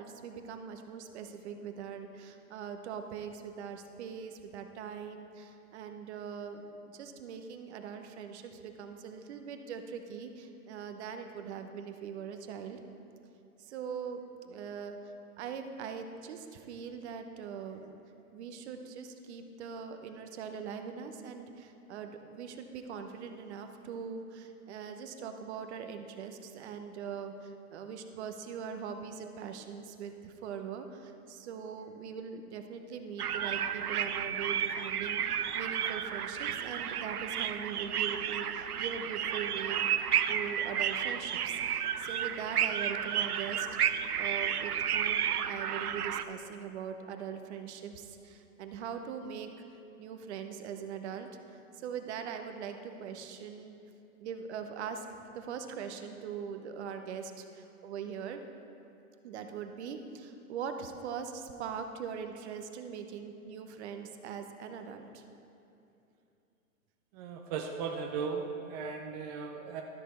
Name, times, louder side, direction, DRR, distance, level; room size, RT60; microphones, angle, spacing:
voice 1, 0.0-12.8 13.6-15.1 15.4-17.9 18.3-39.9 40.3-43.7 44.2-49.5 50.0-51.3 51.7-53.8 54.2-58.4 59.2-65.2, right 7 dB, 50° right, 7 dB, 0.9 m, -41 dB
sound 1, 33.2-46.2, right 9 dB, 85° right, 0.5 m, -32 dB
voice 2, 67.1-69.8, right 5 dB, 30° right, 2 dB, 0.5 m, -37 dB
13.0 x 6.3 x 4.4 m, 2.7 s
figure-of-eight pair, 110°, 44 cm